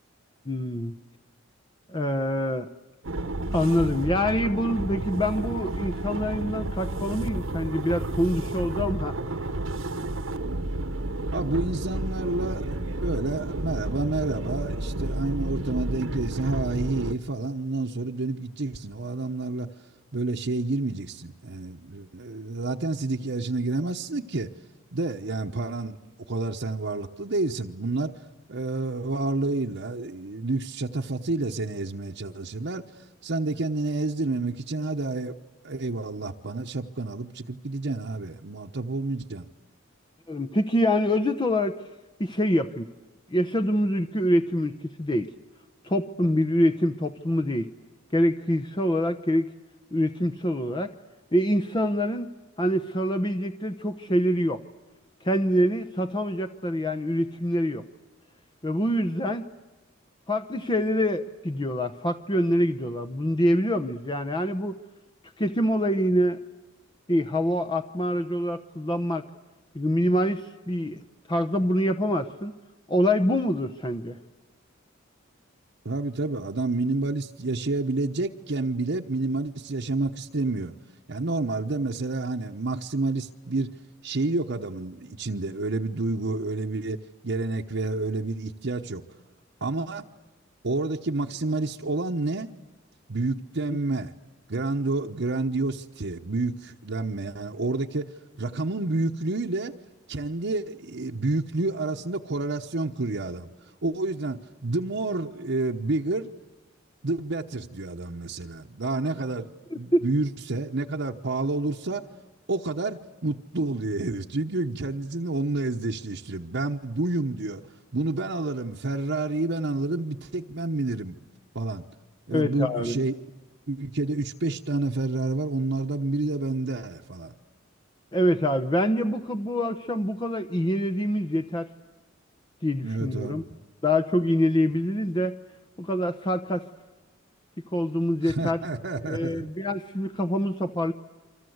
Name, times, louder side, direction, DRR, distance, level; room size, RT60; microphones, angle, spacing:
voice 1, 0.5-0.9 1.9-2.7 3.5-9.2 40.3-41.8 42.2-42.9 43.3-45.3 45.8-47.7 48.1-49.5 49.9-50.9 51.3-54.6 55.2-57.8 58.6-59.5 60.3-64.8 65.4-66.4 67.1-69.3 69.7-71.0 71.3-72.5 72.9-74.2 109.7-110.0 122.3-123.0 128.1-131.7 132.6-133.4 133.8-135.4 135.8-136.7 137.7-138.6 139.1-140.9, equal, 25° left, 7 dB, 0.9 m, -25 dB
sound 1, 3.0-17.1, right 2 dB, 85° right, 1.3 m, -31 dB
voice 2, 11.3-12.7 13.0-19.7 20.1-24.5 24.9-26.0 26.3-35.3 35.6-39.5 75.8-80.7 81.1-83.7 84.0-87.0 87.2-89.0 89.6-90.1 90.6-92.5 93.1-94.1 94.5-99.7 100.1-103.5 103.8-106.3 107.0-109.5 109.8-112.1 112.5-117.6 117.9-121.2 121.5-121.8 122.3-123.1 123.7-127.3 132.8-133.5 138.2-139.5, right 2 dB, 65° right, 1 dB, 1.1 m, -29 dB
29.0 x 25.0 x 8.0 m, 1.2 s
head